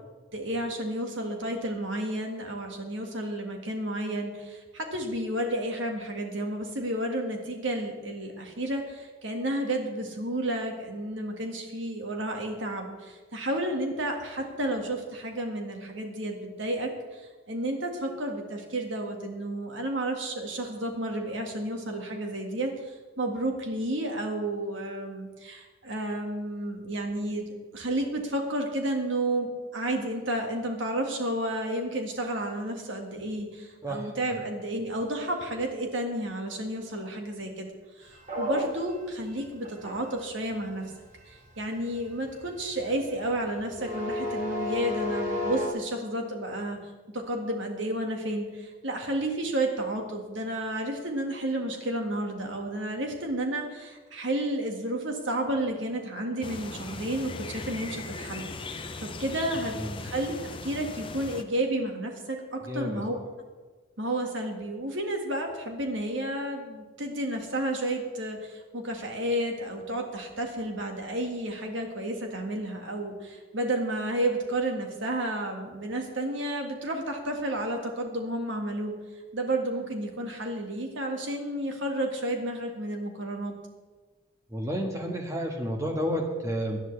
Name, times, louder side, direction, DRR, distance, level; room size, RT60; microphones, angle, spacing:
voice 1, 0.3-37.7 38.0-40.8 41.2-46.8 47.1-60.4 60.6-63.2 64.0-78.9 79.3-83.5, right 1 dB, 70° right, 3 dB, 1.9 m, -31 dB
sound 1, 38.1-45.7, left 1 dB, 40° right, 2.5 m, -34 dB
sound 2, 56.4-61.4, left 3 dB, 25° left, 0.5 m, -39 dB
voice 2, 62.7-63.0 84.5-86.8, equal, 15° right, 1 dB, 1.5 m, -31 dB
17.5 x 10.5 x 3.4 m, 1.4 s
head